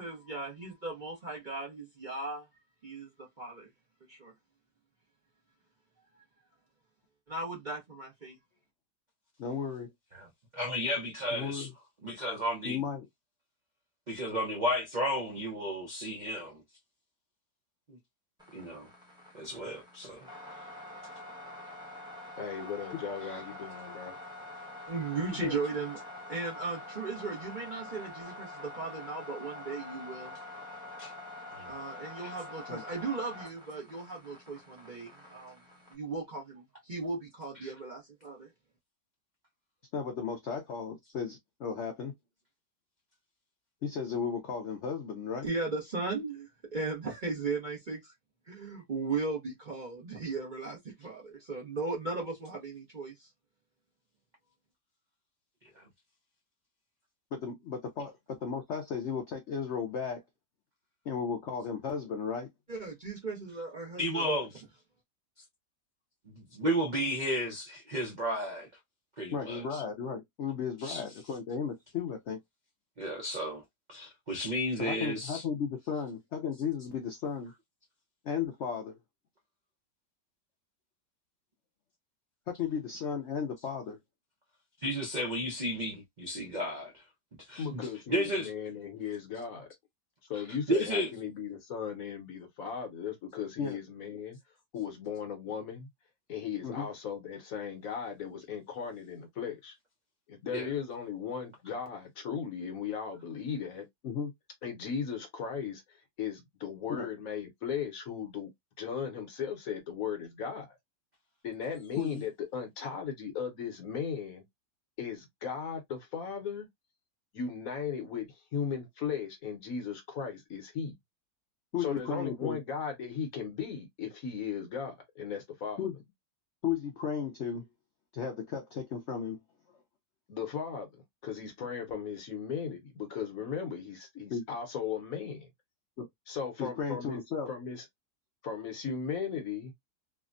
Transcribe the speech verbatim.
Because, yeah, he's the Most High God. He's Yah. He's the Father, for sure. And I would die for my faith. Don't worry. I mean, yeah, because because on the because on the white throne you will see him, you know, as well. So, hey, what up, Joey? How you doing, bro? Gucci, Jordan, and uh, true Israel. You may not say that Jesus Christ is the Father now, but one day you will, uh, and you'll have no choice. I do love you, but you'll have no choice one day. Um, you will call him. He will be called the everlasting Father. It's not what the Most High call says it'll happen. He says that we will call him husband, right? Yeah, the Son and Isaiah ninety-six will be called the everlasting Father. So no, none of us will have any choice. Yeah. But the but the but the Most High says he will take Israel back, and we will call him husband, right? Yeah, Jesus Christ is our, our husband. He will. We will be his his bride. Pretty right, much. His bride, right. We'll be his bride, according to Amos two, I think. Yeah, so, which means so how can, is... How can he be the Son? How can Jesus be the Son and the Father? How can he be the Son and the Father? Jesus said, when you see me, you see God. Because this is man and he is God. So if you say, how is, can he be the Son and be the Father? That's because he yeah. is man who was born of woman. And he is mm-hmm. also that same God that was incarnate in the flesh. If there yeah. is only one God, truly, and we all believe that, mm-hmm. and Jesus Christ is the Word yeah. made flesh, who the John himself said the Word is God, then that means mm-hmm. that the ontology of this man is God the Father united with human flesh, and Jesus Christ is he. Who so there's only one to? God that he can be if he is God, and that's the Father. Who, who is he praying to to have the cup taken from him? The Father, because he's praying from his humanity. Because remember, he's he's also a man. So from, from his himself. from his from his humanity,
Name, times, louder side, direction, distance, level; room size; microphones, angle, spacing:
voice 1, 0.0-2.5 2.8-3.7 4.0-4.3 7.3-8.4 24.9-26.0 26.3-30.3 31.7-35.6 35.9-38.5 45.4-48.1 48.5-53.3 62.7-64.3, right 3 dB, 40° right, 0.7 m, -37 dB
voice 2, 9.4-9.9 11.3-11.7 12.6-13.1 25.4-25.6 32.7-32.8 39.9-42.1 43.8-45.5 57.3-60.2 61.1-62.5 69.3-72.4 74.8-77.5 78.2-79.0 82.5-84.0 93.6-93.8 96.6-96.9 104.0-104.3 106.9-107.1 112.0-112.2 121.7-122.6 125.8-126.0 126.6-127.7 128.1-129.4 134.3-134.4 136.0-136.1 136.6-137.5, left 6 dB, 80° left, 0.6 m, -35 dB
voice 3, 10.5-11.7 12.0-12.8 14.1-16.6 17.9-18.0 18.5-18.9 19.3-20.6 23.2-23.4 31.0-31.1 31.5-31.7 32.2-32.3 55.7-55.8 64.0-64.6 66.3-68.7 69.2-69.8 70.8-71.0 73.0-73.6 73.9-75.4 84.8-87.0 87.5-88.5 90.3-91.1 100.5-100.7, equal, 75° right, 0.4 m, -33 dB
sound 1, 18.4-35.9, left 2 dB, 5° right, 0.8 m, -46 dB
voice 4, 22.4-24.1 87.6-89.7 90.3-94.4 94.7-95.9 96.3-99.8 100.3-103.9 104.6-105.8 106.2-108.5 108.8-110.7 111.4-114.4 115.0-116.7 117.3-120.9 121.8-125.8 130.3-135.5 136.3-137.2 137.5-137.8 138.4-139.7, left 7 dB, 60° left, 1.1 m, -37 dB
3.3 x 2.1 x 2.5 m
omnidirectional pair, 1.9 m